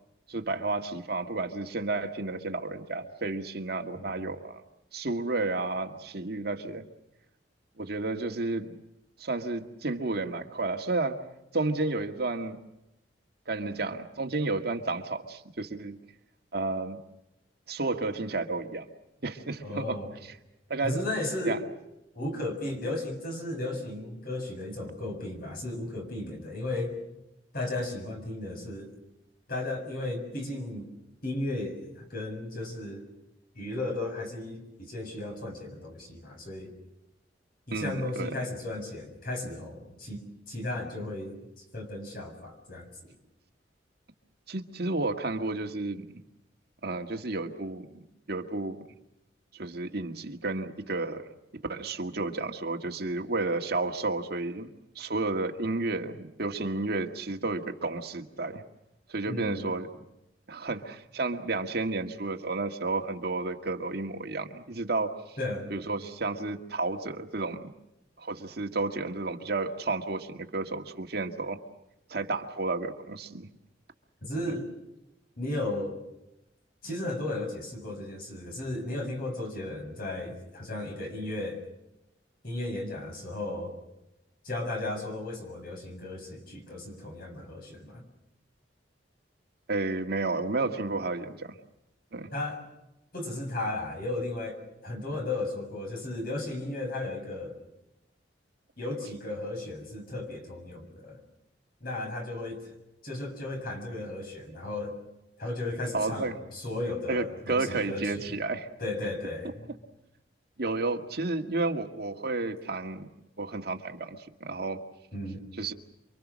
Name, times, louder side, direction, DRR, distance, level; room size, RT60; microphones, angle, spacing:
voice 1, 0.3-4.6 4.9-6.9 7.8-8.8 9.2-11.2 11.5-12.6 13.5-16.0 16.5-17.0 17.7-18.9 19.2-20.3 20.7-21.0 21.5-21.6 37.7-38.3 44.5-46.1 46.8-47.9 48.3-48.8 49.5-51.3 51.5-54.7 55.0-58.6 59.1-59.9 60.5-65.4 65.7-67.7 68.2-71.6 72.1-73.5 89.7-91.6 92.1-92.3 105.9-106.4 107.1-108.7 110.6-113.1 113.4-114.8 115.6-115.7, right 3 dB, 60° right, 5 dB, 1.8 m, -31 dB
voice 2, 19.6-20.1 20.8-21.6 22.2-27.0 27.5-28.9 29.5-30.9 31.2-33.1 33.5-36.7 37.7-41.4 41.7-42.9 59.3-59.7 65.4-65.7 74.2-74.7 75.4-76.0 76.8-81.6 82.4-83.8 84.4-88.0 92.3-92.6 93.1-97.6 98.8-101.2 101.8-102.6 103.0-105.0 105.4-108.3 108.8-109.7 115.1-115.4, left 2 dB, 55° left, 3 dB, 6.9 m, -35 dB
28.5 x 24.0 x 6.3 m, 0.89 s
head